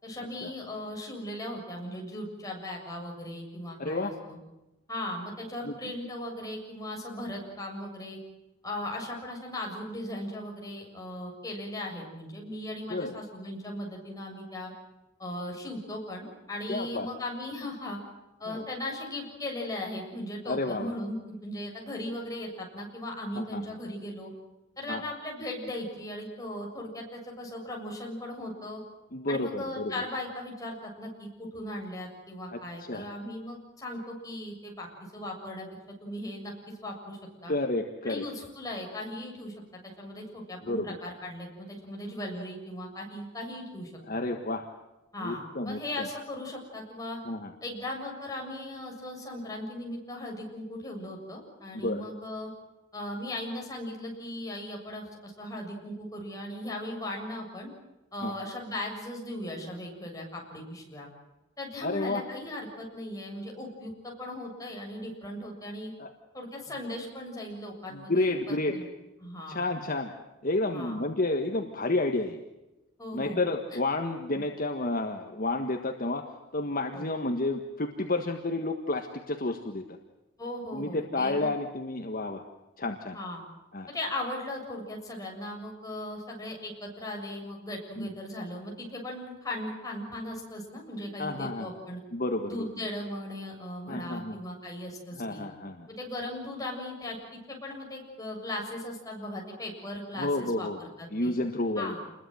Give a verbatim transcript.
तशा मी अच्छा. अ, शिवलेल्या होत्या म्हणजे ज्यूटच्या बॅगा वगैरे किंवा अरे काय वाह! असं हां, मग त्याच्यावर हं, हं. प्रिंट वगैरे किंवा असं भरतकाम वगैरे अ, अशा पण अशा नाजूक डिझाईनच्या वगैरे अ, केलेल्या आहेत. म्हणजे मी आणि माझ्या बरं. सासूबाईंच्या मदतीनं आम्ही त्या अ, शिवतो पण क्या आणि बात मग है! आम्ही हां, हां. अ, हं. त्यांना असे गिफ्ट केलेले आहेत म्हणजे अरे टोकन वाह, वाह! म्हणून म्हणजे आता घरी वगैरे येतात ना किंवा आम्ही हां, हां, त्यांच्या हां. घरी गेलो, तर त्यांना हां. आपल्या भेट द्यायची आणि तो थोडक्यात त्याचं कसं प्रमोशन पण होतं आणि मग बरोबर, अ, चार बरोबर. बायका विचारतात ना, की कुठून आणल्यात किंवा काय, तर अच्छा. आम्ही मग सांगतो, की ते बाकीचं वापरण्यापेक्षा तुम्ही हे नक्कीच वापरू शकता करेक्ट, आणि करेक्ट. युजफुल आहे. काहीही ठेवू शकता. त्याच्यामध्ये छोटे आपण बरोबर. प्रकार काढलेत, मग त्याच्यामध्ये ज्वेलरी किंवा काही काहीही ठेवू शकता अरे तुम्ही. वाह! हां, उत्तम, मग हे उत्तम. असं करू शकता किंवा हां, हां. एकदा मग तर आम्ही असं संक्रांतीनिमित्त हळदी-कुंकू ठेवलं होतं आणि बरं. मग अ, अ, मी आईंना सांगितलं, की "आई आपण असं असं हळदी-कुंकू करूया आणि ह्यावेळी वाण ना आपण अ, हां. अशा बॅग्सच देऊया अशा वेगवेगळ्या कापडी पिशव्या." तर त्या अरे म्हणाल्या, वाह! "काही हरकत नाहीये म्हणजे उपयुक्त पण होतंय आणि डिफरंट होतंय आणि अ, थोडक्यात संदेश पण जाईल लोकांमध्ये ग्रेट, ग्रेट. बदल." हां, छान, छान. एकदम हां. म्हणजे एकदम भारी आयडिया आहे ही. हो, हो. नाहीतर वाण देण्याच्या अ, वाण देतात तेव्हा तर हां. मॅक्सिमम म्हणजे पन्नास टक्के तरी लोक प्लास्टिकच्याच वस्तू देतात. हो, हो, तुम्ही ते हो. ते टाळलं मग आणि तुम्ही वाह, वाह! छान, छान. हां. हां. मग ते आवडलं थोडक्यात सगळ्यांना. मग अ, सगळे एकत्र आले, मग गेट हं. टुगेदर झालं. मग तिथे पण खान खानपान असतंच ना, म्हणजे हां, काही हां, देतो हां. आपण. बरोबर, दूध बरोबर. देणं म्हणे अ, हां, म्हणा हां, हां. किंवा काही असतंच हां, की. हां, हां, हां. मग ते गरम दूध आम्ही त्या तिथे पण मग ते ग ग्लासेस असतात बघा, ते पेपर हो, ग्लासेस हो, हो. वापरतात ते. यूज एंड थ्रो वाले. हां.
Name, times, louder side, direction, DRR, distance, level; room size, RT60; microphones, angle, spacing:
voice 1, 0.0-4.4 4.9-8.2 8.6-14.7 15.2-18.0 18.4-24.3 24.8-28.8 29.3-36.5 36.8-37.5 38.0-39.5 40.0-43.9 44.3-44.4 45.1-47.2 47.6-52.5 52.9-57.7 58.1-61.1 61.6-65.9 66.3-68.9 69.2-69.6 70.7-71.0 73.0-73.4 76.9-77.1 80.4-81.5 83.1-83.4 83.9-92.0 92.4-95.5 95.9-101.3 101.8-102.0, left 1 dB, 15° left, -1 dB, 7.3 m, -38 dB
voice 2, 3.8-4.1 5.6-5.7 12.9-13.2 16.7-17.1 18.4-18.6 20.4-20.9 23.3-23.6 24.9-25.0 29.1-30.0 32.5-33.1 37.5-38.2 40.6-41.0 44.1-44.7 45.2-46.1 47.2-47.5 51.7-52.0 58.2-58.3 61.8-62.2 66.0-66.1 67.9-68.8 69.5-70.1 70.4-72.4 73.1-76.2 76.5-80.0 80.7-82.4 82.8-83.2 83.7-83.9 88.0-88.1 91.2-91.7 92.1-92.7 93.9-94.4 95.1-95.9 100.2-100.8 101.1-101.9, left 2 dB, 45° left, 4 dB, 1.6 m, -31 dB
28.5 x 21.5 x 7.8 m, 1.0 s
head